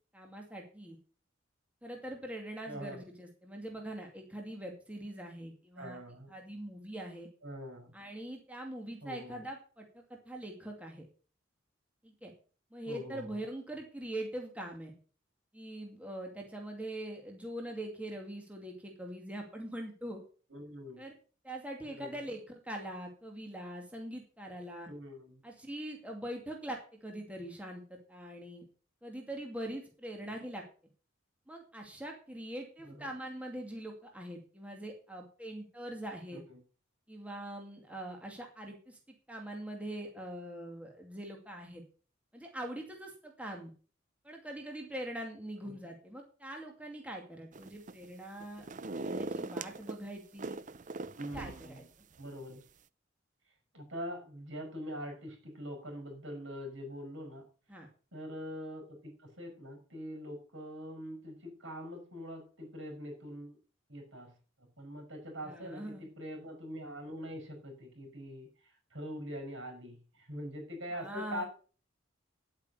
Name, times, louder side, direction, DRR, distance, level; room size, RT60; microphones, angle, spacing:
voice 1, 0.1-1.0 1.8-6.0 6.3-7.3 7.9-11.1 12.0-12.3 12.7-14.9 15.5-20.2 21.0-21.1 21.4-24.9 25.4-28.6 29.0-30.6 31.5-36.4 37.1-39.0 39.3-41.8 42.3-43.7 44.2-50.6 51.3-51.8 57.7-57.9 65.4-66.1 70.9-71.4, right 1 dB, 5° right, 1 dB, 2.4 m, -43 dB
voice 2, 2.7-3.0 5.8-6.3 7.4-7.9 9.0-9.4 12.9-13.4 20.5-21.0 21.9-22.2 24.9-25.4 30.3-30.4 32.9-33.1 36.3-36.6 45.6-45.8 51.2-51.9 52.2-52.6 53.7-57.4 58.1-63.6 63.9-71.5, equal, 70° right, 4 dB, 6.4 m, -43 dB
sound 1, 47.5-48.1 48.4-50.0 50.4-51.8 52.2-52.3, right 3 dB, 40° right, 0.6 m, -40 dB
10.5 x 8.5 x 6.7 m, 0.39 s
head